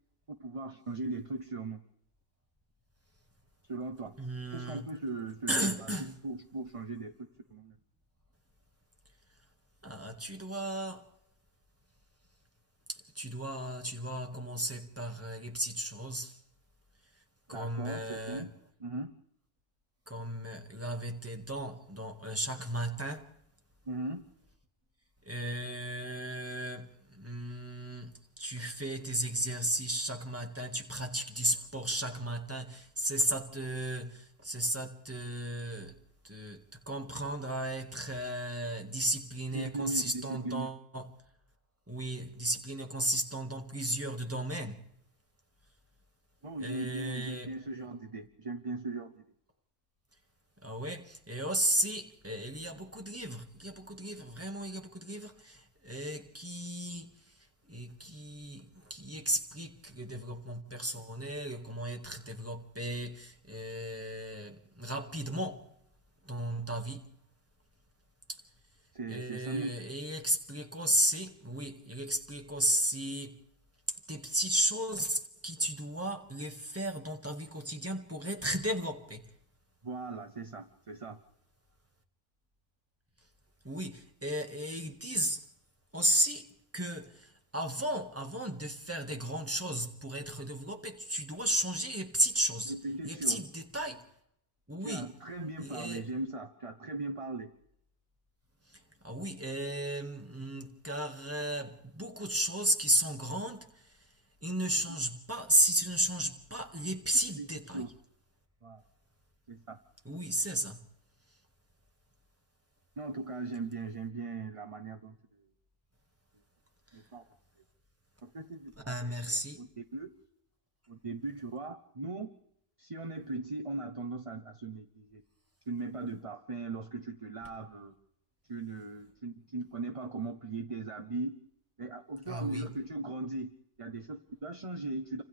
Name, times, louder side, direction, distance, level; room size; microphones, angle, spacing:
voice 1, 0.4-1.8 3.7-4.1 4.5-7.1 7.5-7.7 17.5-18.5 18.8-19.1 23.9-24.3 39.5-40.7 46.4-49.2 68.9-69.8 79.8-81.2 92.7-93.4 94.8-97.5 104.9-105.0 107.4-107.5 107.7-107.9 108.6-108.8 109.5-109.8 113.0-115.4 116.9-117.2 118.2-120.1 120.9-122.3 122.8-125.2 125.7-127.9 128.5-131.4 131.8-135.2, right 3 dB, 25° right, 0.9 m, -38 dB
voice 2, 4.2-4.9 5.5-6.1 9.8-11.1 12.9-16.4 17.5-18.4 20.1-23.3 25.2-36.0 36.2-41.1 41.9-44.8 46.6-47.5 50.6-57.4 57.7-65.7 66.2-67.1 68.3-68.4 69.1-73.4 73.9-79.3 83.6-85.5 85.9-86.5 86.7-92.7 93.0-94.1 94.7-95.1 95.6-96.1 98.7-104.1 104.4-107.8 110.1-110.8 116.9-117.0 118.9-119.6 132.3-132.7, right 1 dB, 10° right, 1.7 m, -34 dB
29.5 x 25.5 x 3.5 m
omnidirectional pair, 1.6 m